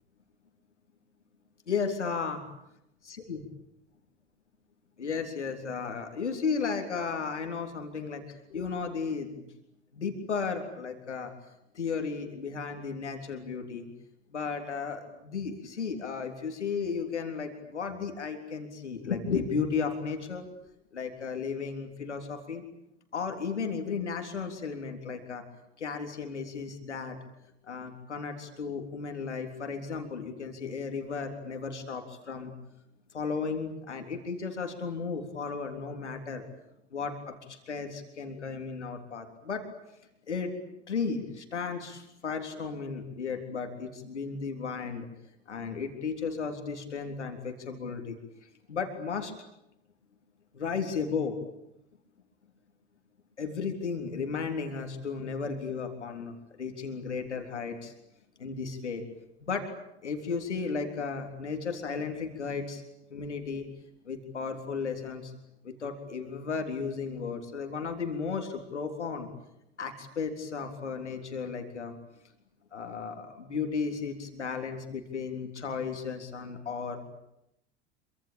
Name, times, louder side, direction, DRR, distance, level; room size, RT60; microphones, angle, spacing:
voice 1, 1.7-2.4 3.0-3.4 5.0-9.5 9.9-11.3 11.7-13.9 14.3-20.5 20.9-22.6 23.1-25.4 25.8-27.2 27.7-32.5 33.1-36.4 36.9-39.6 40.3-40.5 40.9-45.1 45.5-49.3 50.5-51.4 53.4-57.9 58.4-59.0 59.4-59.7 60.0-62.8 63.1-63.7 64.1-65.3 65.6-69.3 69.8-71.9 72.7-77.0, left 5 dB, 85° left, 4 dB, 3.7 m, -34 dB
27.0 x 25.0 x 8.8 m, 0.82 s
figure-of-eight pair, 75°, 34 cm